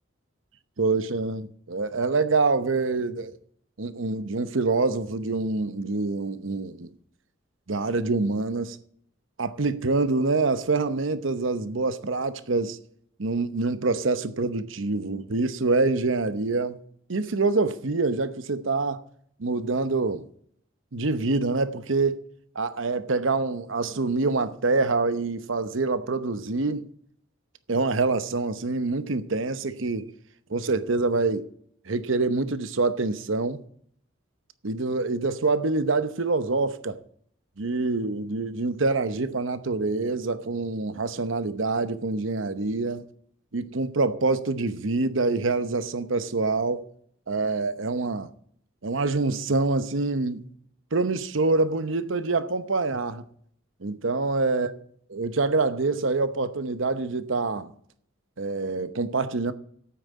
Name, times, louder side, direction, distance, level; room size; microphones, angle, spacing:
voice 1, 0.8-3.4 3.8-6.9 7.7-8.8 9.4-12.8 13.2-16.8 17.1-19.0 19.4-20.3 20.9-22.2 22.5-26.9 27.7-30.1 30.5-31.5 31.9-33.6 34.6-37.0 37.6-43.1 43.5-46.9 47.3-48.3 48.8-50.5 50.9-53.2 53.8-54.7 55.1-57.7 58.4-59.5, right 3 dB, 75° right, 0.9 m, -26 dB
9.2 x 8.9 x 8.3 m
head